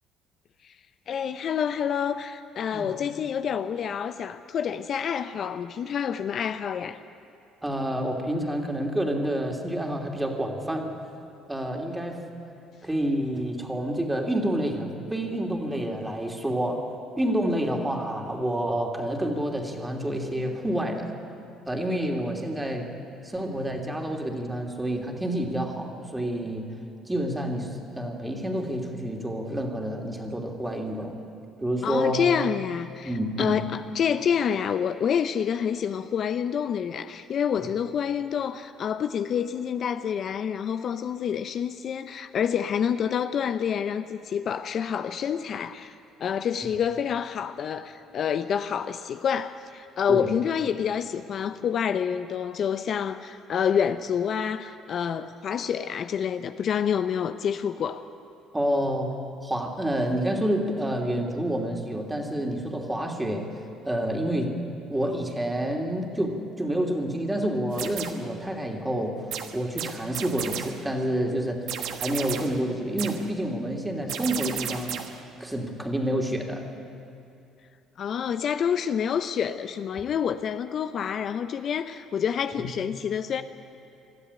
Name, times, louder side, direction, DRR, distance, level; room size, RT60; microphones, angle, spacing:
voice 1, 1.1-7.0 31.8-45.9 46.2-58.0 78.0-83.4, left 8 dB, 55° left, 10 dB, 0.6 m, -28 dB
voice 2, 7.6-10.9 11.5-12.2 12.8-16.8 17.2-21.1 21.6-22.9 23.2-26.7 27.1-31.1 31.6-32.3 33.0-33.6 50.1-50.3 58.5-59.1 59.4-63.5 63.8-64.5 64.9-71.7 72.0-75.0 75.4-76.6 82.6-82.7, right 1 dB, 10° right, 1 dB, 2.8 m, -28 dB
sound 1, 67.7-68.3 69.3-70.9 71.7-72.6 73.0-73.3 74.1-75.3, right 9 dB, 75° right, 1.3 m, -34 dB
21.0 x 13.0 x 9.9 m, 2.7 s
supercardioid pair, 75°, 0 cm